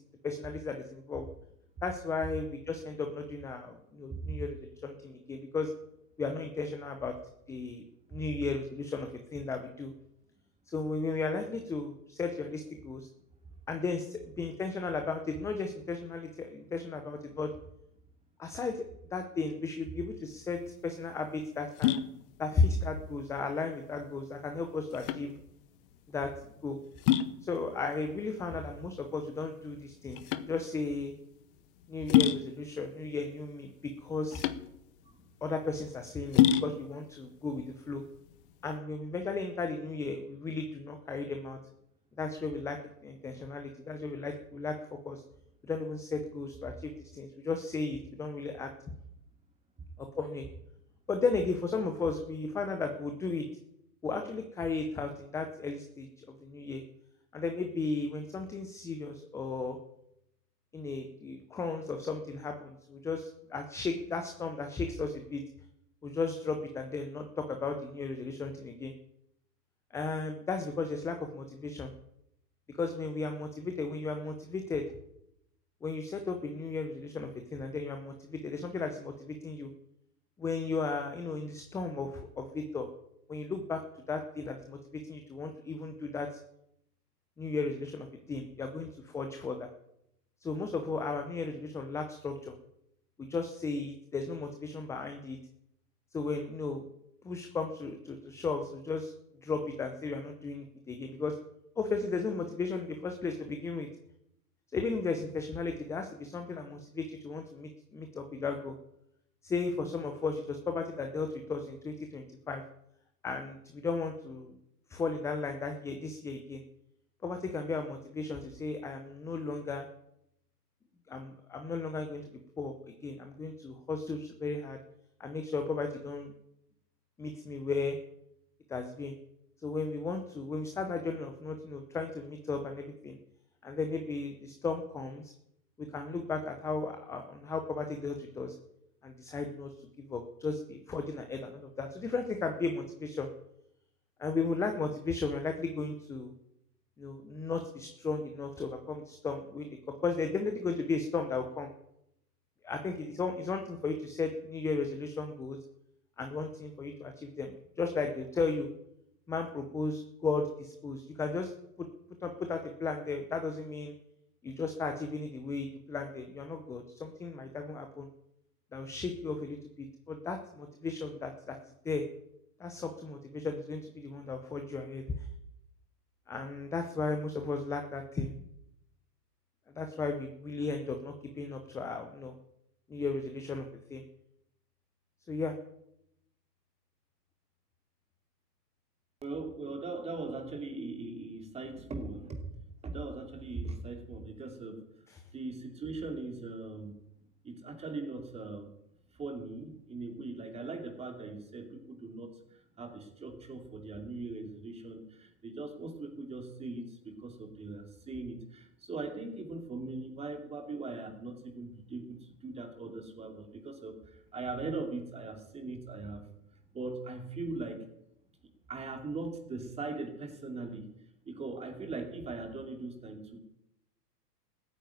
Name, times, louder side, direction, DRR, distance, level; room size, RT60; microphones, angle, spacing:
voice 1, 0.2-1.3 1.8-4.6 4.8-5.7 6.2-7.1 7.5-7.8 8.1-9.9 10.7-13.1 13.7-17.5 18.4-22.0 22.4-25.3 26.1-26.3 26.6-26.8 27.4-30.2 30.5-31.1 31.9-34.4 35.4-38.0 38.6-41.6 42.2-42.8 43.0-45.2 45.6-48.7 50.0-50.5 51.1-53.5 54.0-56.8 57.3-59.8 60.7-65.4 66.0-68.9 69.9-71.9 72.8-74.8 75.8-79.7 80.4-82.9 83.3-83.8 84.1-86.4 87.4-89.7 90.4-92.5 93.2-95.4 96.1-96.8 97.2-99.1 99.4-101.4 101.8-103.9 104.7-108.7 109.4-112.6 113.2-114.5 114.9-116.6 117.2-119.9 121.1-122.2 122.6-122.8 123.0-124.8 125.2-126.3 127.2-128.0 128.7-129.1 129.6-133.2 133.6-135.3 135.8-138.5 139.0-143.3 144.2-146.3 147.0-151.7 152.6-155.6 156.2-158.7 159.3-161.5 161.8-161.9 162.2-163.9 164.4-168.1 168.7-171.6 171.8-172.0 172.6-175.3 176.3-178.3 179.8-182.4 182.9-184.0 185.3-185.5 195.1-195.2, left 4 dB, 5° left, 6 dB, 0.6 m, -35 dB
sound 1, 20.2-38.8, left 11 dB, 35° left, 1.0 m, -31 dB
voice 2, 189.2-192.4 192.8-194.8 195.3-197.0 197.4-198.7 199.2-202.3 202.8-216.2 216.7-217.8 218.7-220.9 221.3-223.4, right 3 dB, 10° right, 5 dB, 2.6 m, -40 dB
15.0 x 9.4 x 9.3 m, 0.78 s
hypercardioid pair, 140°, 48 cm